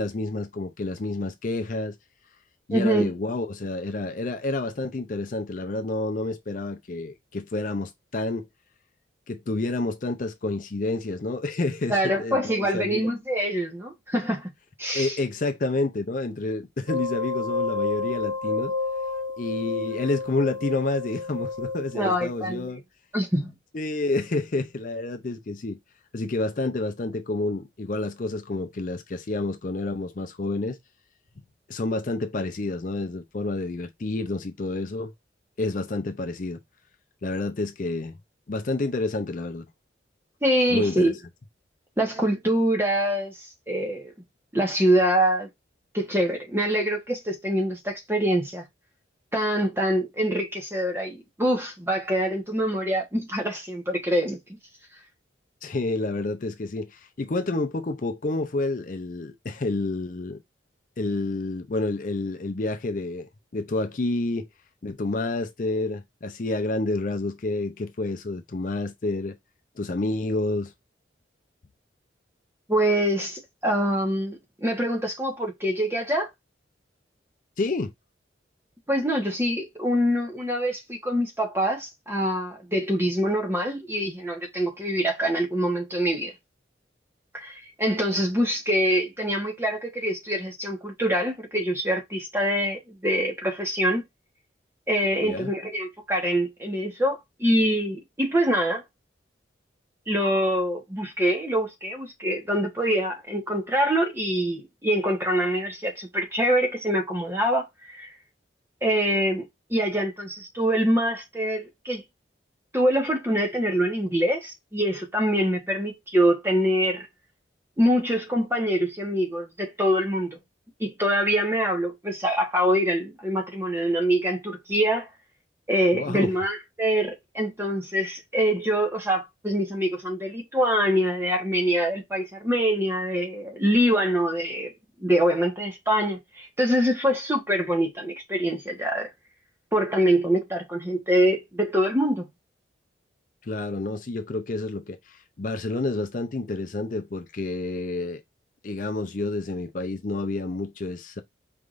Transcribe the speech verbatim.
las mismas, como que las mismas quejas, y era de Ujú. wow, o sea, era, era, era bastante interesante, la verdad no, no me esperaba que, que fuéramos tan, que tuviéramos tantas coincidencias, ¿no? Claro, pues Entre mis igual amigos. venimos de ellos, ¿no? E- exactamente, ¿no? Entre mis amigos somos la mayoría latinos, y él es como un latino más, digamos, ¿no? O sea, Ay, estamos tan yo. lindo. Sí, la verdad es que sí. Así que bastante, bastante común. Igual las cosas como que las que hacíamos cuando éramos más jóvenes son bastante parecidas, ¿no? Es de forma de divertirnos y todo eso es bastante parecido. La verdad es que bastante interesante, la verdad. Sí, Muy sí. interesante. Las culturas, eh, la ciudad, qué chévere. Me alegro que estés teniendo esta experiencia tan, tan enriquecedora y, uf, va a quedar en tu memoria para siempre, créeme. Sí, la verdad es que sí. Y cuéntame un poco po- cómo fue el, el, el, el, bueno, el, el- el viaje de, de tú aquí, de tu máster, así a grandes rasgos, ¿qué, qué fue eso de tu máster, tus amigos? Pues, am, me preguntas como por qué llegué allá. Sí, Pues no, yo sí, un- una vez fui con mis papás a- de turismo normal y dije, no, yo tengo que vivir acá en algún momento de mi vida. Entonces busqué, tenía muy claro que quería estudiar gestión cultural porque yo soy artista de, de profesión, eh, entonces ya, me quería enfocar en, en eso y, y pues nada, lo busqué, lo busqué, busqué dónde podía encontrarlo y, y encontré una universidad súper chévere que se me acomodaba. Eh, y allá entonces tuve el máster que tuve la fortuna de tenerlo en inglés y eso también me permitió tener muchos compañeros y amigos de todo el mundo. Y todavía me hablo, pues a- acabo de ir al, al matrimonio de una amiga en Turquía, eh, del wow, máster. Entonces, eh, yo, o sea, pues mis amigos son de Lituania, de Armenia, del país Armenia, de Líbano, de, de obviamente de España. Entonces, fue súper bonita mi experiencia ya por también conectar con gente de, de todo el mundo. claro, ¿no? Sí, yo creo que eso es lo que... Barcelona es bastante interesante porque, digamos, yo desde mi país no había mucho esa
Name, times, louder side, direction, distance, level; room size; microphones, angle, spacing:
voice 1, 0.0-2.0 2.7-8.5 9.3-13.1 14.9-18.7 19.4-22.8 23.7-25.8 26.1-30.8 31.7-35.1 35.6-36.6 37.2-38.2 38.5-39.7 40.7-41.1 55.6-60.4 61.0-64.5 64.8-69.4 69.8-70.7 77.6-77.9 95.2-95.5 125.9-126.3 143.4-148.2 148.6-151.2, left 2 dB, 45° left, 0.5 m, -29 dB
voice 2, 2.7-3.1 11.9-14.5 14.8-15.2 21.9-22.7 23.1-23.5 40.4-41.2 42.0-44.1 44.5-45.5 45.9-48.6 49.3-54.4 72.7-74.4 74.6-76.3 78.9-86.3 87.3-94.0 94.9-98.8 100.1-108.1 108.8-109.4 109.7-112.0 112.7-117.1 117.8-120.4 120.8-125.1 125.7-134.7 135.0-139.1 139.7-142.3, equal, 15° right, 1.1 m, -24 dB
sound 1, 16.9-22.6, left 4 dB, 85° right, 1.2 m, -30 dB
4.6 x 3.5 x 2.5 m
head